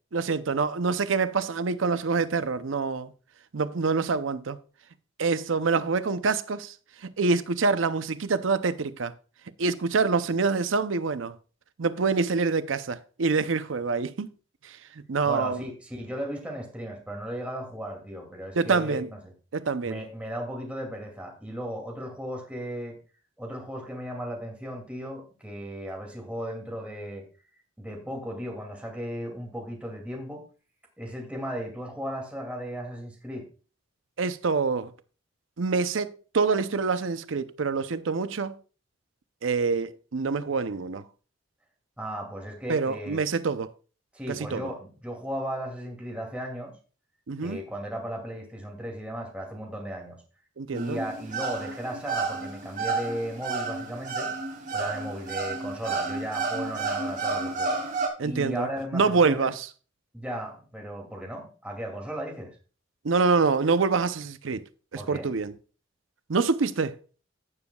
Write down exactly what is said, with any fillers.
Lo siento, no, no sé qué me pasa a mí con los juegos de terror, no, no, no los aguanto. Eso, me lo jugué con cascos y escuchar la musiquita toda tétrica y escuchar los sonidos de zombie, bueno, no pude ni salir de casa y dejé el juego ahí. Bueno, No, sí, sí, yo lo he visto en streams, pero no lo he llegado a jugar, tío. Pero es yo que, también, no sé, yo también. me, me da un poquito de pereza. Y luego, otros juegos que, otros juegos que me llaman la atención, tío, que a ver si juego dentro de, de poco, tío, cuando saque un poquito de tiempo, es el tema de, ¿tú has jugado a la saga de Assassin's Creed? Esto, me sé toda la historia de Assassin's Creed, pero lo siento mucho, eh, no me juego a ninguno, Ah, pues es que pero me eh, sé todo, sí, casi pues todo. yo, yo jugaba al Assassin's Creed hace años, eh, Ujú, cuando era para la PlayStation tres y demás, pero hace un montón de años. Y, entiendo. a- y luego dejé la saga porque me cambié de móvil básicamente, o sea, de móvil, de consola. Yo ya juego en ordenador a todos los juegos. Y Entiendo. ahora me No apetecía ver, vuelvas. ya, pero ¿por qué no? ¿A qué? ¿A consola dices? No, no, no, no, no vuelvas a Assassin's Creed. Es ¿Por por tu qué? bien. ¿No supiste?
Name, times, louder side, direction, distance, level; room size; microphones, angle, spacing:
voice 1, 0.1-3.1 3.5-4.6 5.2-6.7 7.0-9.1 9.6-11.4 11.8-14.3 14.6-14.8 15.1-15.6 18.6-19.1 19.5-20.0 34.2-34.9 35.6-38.6 39.4-41.0 42.7-43.7 44.4-44.7 47.3-47.6 50.6-51.0 58.2-59.7 63.0-64.6 64.9-65.5 66.3-67.0, right 4 dB, 80° right, 0.6 m, -26 dB
voice 2, 15.3-19.3 19.8-23.0 23.4-27.2 27.8-30.4 31.0-33.4 42.0-43.2 44.1-46.7 47.4-50.2 50.7-54.3 54.7-57.8 58.2-59.5 60.1-62.6 65.0-65.3, equal, 5° right, 2.4 m, -36 dB
sound 1, 50.7-58.1, right 4 dB, 40° right, 3.1 m, -31 dB
16.5 x 7.1 x 2.3 m
head